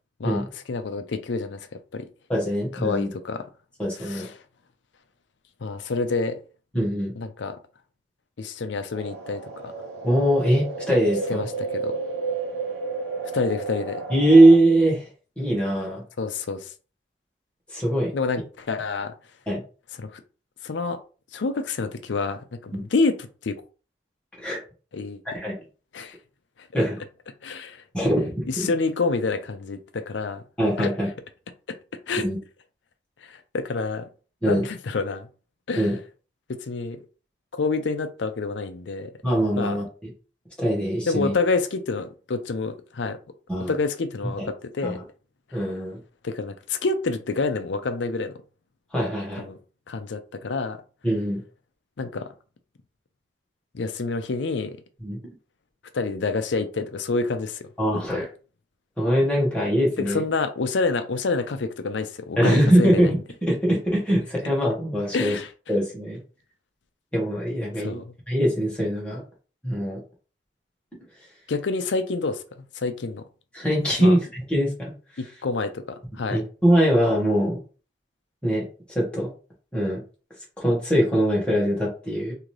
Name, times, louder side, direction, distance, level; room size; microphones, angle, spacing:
voice 1, 0.2-1.6 1.9-2.0 2.7-3.4 4.0-4.3 5.6-6.4 7.1-7.6 8.4-9.5 11.3-12.0 13.3-14.1 16.2-16.7 18.1-19.1 20.0-20.2 20.6-21.0 21.3-23.1 23.4-23.6 24.9-25.2 25.9-26.2 27.4-27.8 28.5-30.4 30.8-30.9 32.1-32.3 33.2-34.1 34.5-35.3 35.7-36.0 36.5-37.0 37.5-39.1 39.6-39.8 41.1-43.2 43.7-45.0 46.2-48.4 49.3-49.6 49.9-50.8 52.0-52.3 53.7-54.8 55.9-57.7 57.9-58.3 60.0-63.1 65.1-65.5 67.8-68.1 71.5-72.4 72.7-73.2 74.0-74.1 75.2-76.4, left 3 dB, 85° left, 0.5 m, -28 dB
voice 2, 2.3-3.1 3.8-4.3 6.7-7.1 10.0-11.4 14.1-15.1 15.4-16.0 17.7-18.1 19.5-19.6 22.7-22.8 24.4-24.6 25.2-25.5 26.7-27.0 27.9-28.7 30.6-31.1 32.2-32.4 34.4-34.6 35.7-35.9 39.2-40.1 40.6-41.3 43.5-43.7 44.4-44.5 44.8-45.0 45.5-46.0 48.9-49.4 51.0-51.4 55.0-55.2 57.8-58.3 59.0-60.2 62.4-65.4 65.7-66.2 67.1-68.0 68.3-69.2 69.6-70.0 73.5-74.9 76.3-77.6 78.4-79.3 79.7-80.0 80.6-82.3, right 1 dB, 5° left, 1.5 m, -22 dB
sound 1, 8.9-14.6, right 4 dB, 75° right, 0.9 m, -32 dB
3.8 x 2.8 x 3.1 m
head